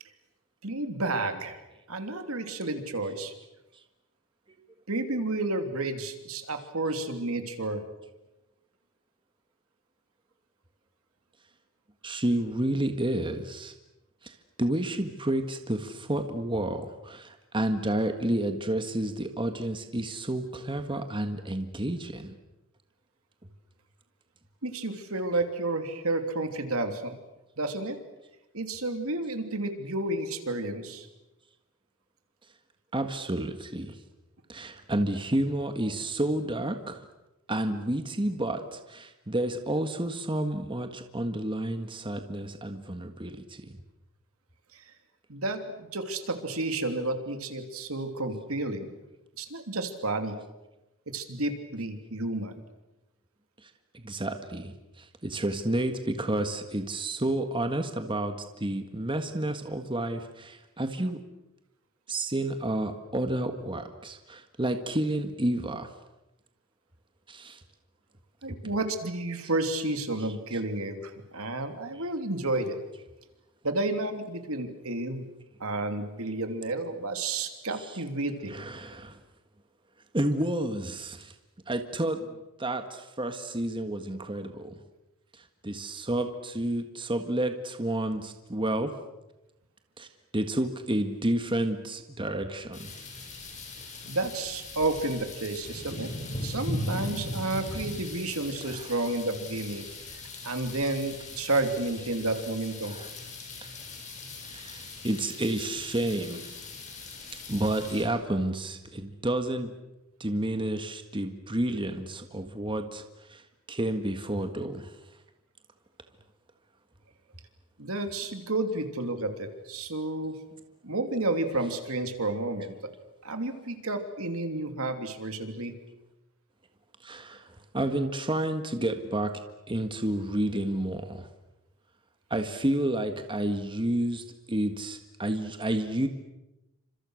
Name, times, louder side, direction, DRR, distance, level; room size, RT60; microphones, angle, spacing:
voice 1, 0.6-1.6 1.9-3.3 4.9-7.9 24.6-27.2 27.6-28.0 28.5-31.1 44.7-44.8 45.3-48.9 49.4-50.4 51.1-52.5 68.4-72.8 73.6-75.2 75.6-78.7 94.0-96.1 96.4-99.9 100.4-103.0 117.8-120.4 120.8-122.7 123.2-125.7, right 2 dB, 75° right, 7 dB, 3.1 m, -31 dB
voice 2, 12.0-13.7 14.2-22.3 32.9-34.0 34.5-37.0 37.5-43.8 53.6-61.2 62.1-65.9 67.3-67.6 68.6-68.7 70.2-70.6 71.9-72.1 77.7-78.0 78.5-79.2 80.1-81.3 81.7-82.3 82.6-84.8 85.3-88.9 90.0-90.1 90.3-92.9 98.6-98.9 102.0-102.1 102.9-103.1 103.6-103.7 104.4-106.6 107.5-109.7 110.2-113.4 113.7-115.0 121.6-121.7 127.0-129.3 129.7-131.3 132.3-136.1, right 1 dB, 25° right, 7 dB, 1.6 m, -30 dB
sound 1, 92.7-108.0, left 2 dB, 35° left, 6.2 m, -39 dB
29.0 x 26.5 x 6.5 m, 0.97 s
head